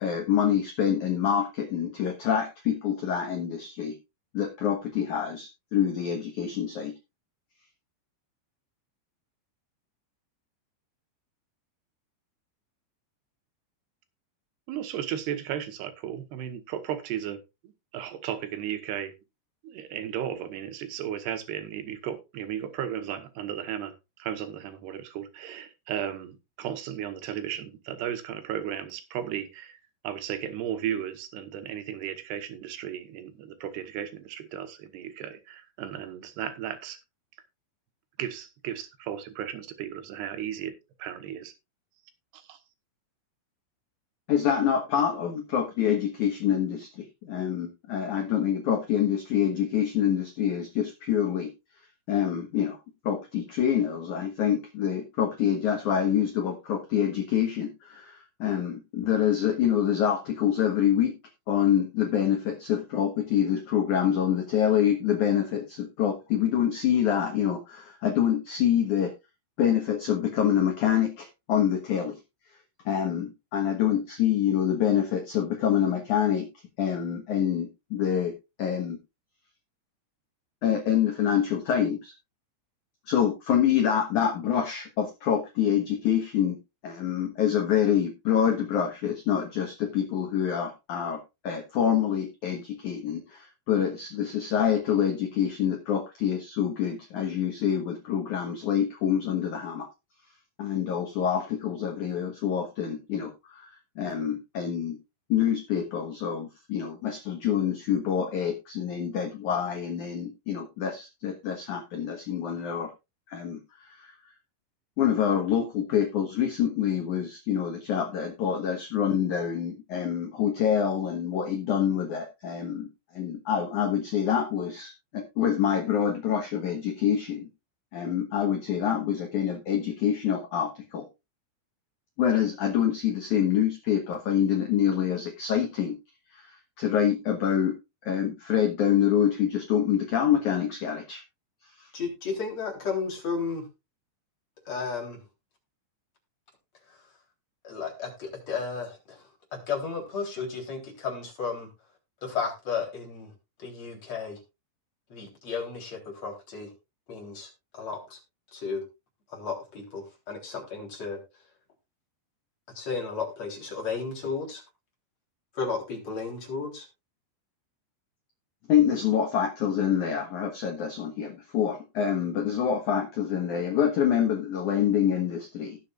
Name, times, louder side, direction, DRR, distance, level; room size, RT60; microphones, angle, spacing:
voice 1, 0.0-3.9 4.3-6.9 44.3-51.5 52.1-52.8 53.0-61.1 61.5-69.1 69.6-72.2 72.9-76.5 76.8-78.3 78.6-79.0 80.6-82.1 83.1-86.6 86.8-99.9 100.6-105.0 105.3-112.9 113.3-114.1 115.0-122.9 123.1-127.5 127.9-131.1 132.2-136.0 136.3-137.8 138.0-141.2 141.6-141.9 168.7-175.8, left 9 dB, 65° left, 3 dB, 2.0 m, -26 dB
voice 2, 14.7-19.1 19.6-23.9 24.2-29.8 30.0-37.0 38.2-40.7 41.0-41.5 42.3-42.6, right 10 dB, 75° right, 9 dB, 3.0 m, -35 dB
voice 3, 141.9-143.6 144.7-145.2 147.6-149.2 149.5-151.7 152.2-153.3 153.6-154.4 155.1-156.7 157.1-157.5 157.8-158.2 158.5-158.8 159.3-161.2 162.7-164.6 165.6-166.8, left 5 dB, 40° left, 0 dB, 4.4 m, -33 dB
18.0 x 7.0 x 2.4 m, 0.25 s
omnidirectional pair, 5.3 m